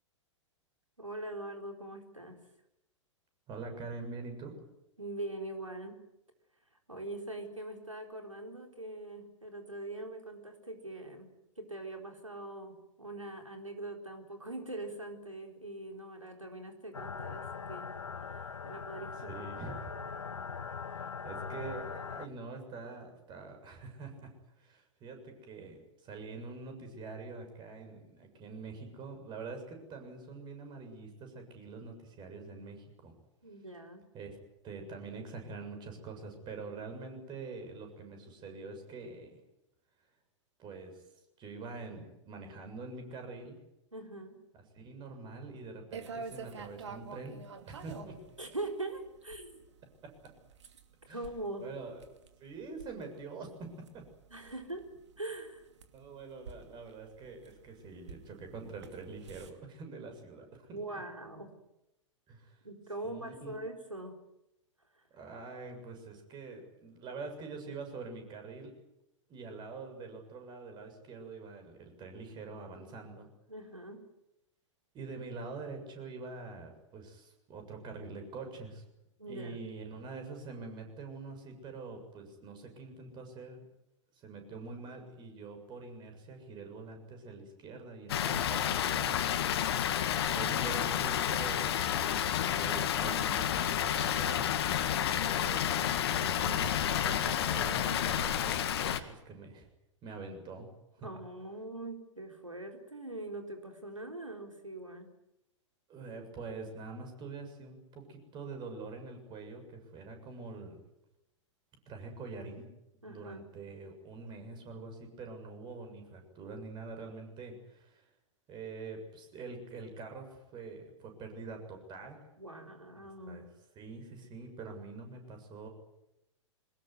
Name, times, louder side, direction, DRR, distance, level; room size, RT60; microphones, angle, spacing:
voice 1, 1.0-2.4 5.0-6.1 6.7-11.3 11.6-17.9 18.4-19.3 19.7-19.8 33.4-34.0 43.9-44.4 48.4-49.6 51.1-51.7 54.3-54.9 55.2-55.7 60.7-61.6 62.6-64.2 64.9-65.1 73.5-74.1 79.2-79.6 94.6-95.2 101.0-105.1 113.0-113.5 122.4-123.4, right 2 dB, 85° right, 4 dB, 4.1 m, -42 dB
voice 2, 3.5-4.6 19.3-19.9 20.9-24.3 24.6-33.1 34.1-34.4 34.6-39.4 40.6-41.1 41.4-43.6 44.7-47.4 47.6-48.2 50.0-50.1 51.0-51.3 51.6-52.0 52.4-53.7 53.9-54.0 55.9-60.8 62.3-62.6 63.0-63.5 65.1-68.7 69.3-73.3 74.9-78.8 79.3-83.6 84.1-89.9 90.3-94.5 95.1-95.8 96.1-99.7 100.0-100.7 100.9-101.1 105.9-110.8 111.9-112.7 113.1-118.0 118.5-122.2 122.9-123.4 123.8-125.7, right 4 dB, 30° right, 5 dB, 7.1 m, -45 dB
sound 1, 16.9-22.3, left 5 dB, 75° left, 1.3 m, -41 dB
sound 2, 45.9-59.5, right 5 dB, 65° right, 2.7 m, -49 dB
Water, 88.1-99.0, left 10 dB, 55° left, 2.1 m, -30 dB
23.5 x 20.5 x 9.8 m, 0.88 s
figure-of-eight pair, 100°, 16 cm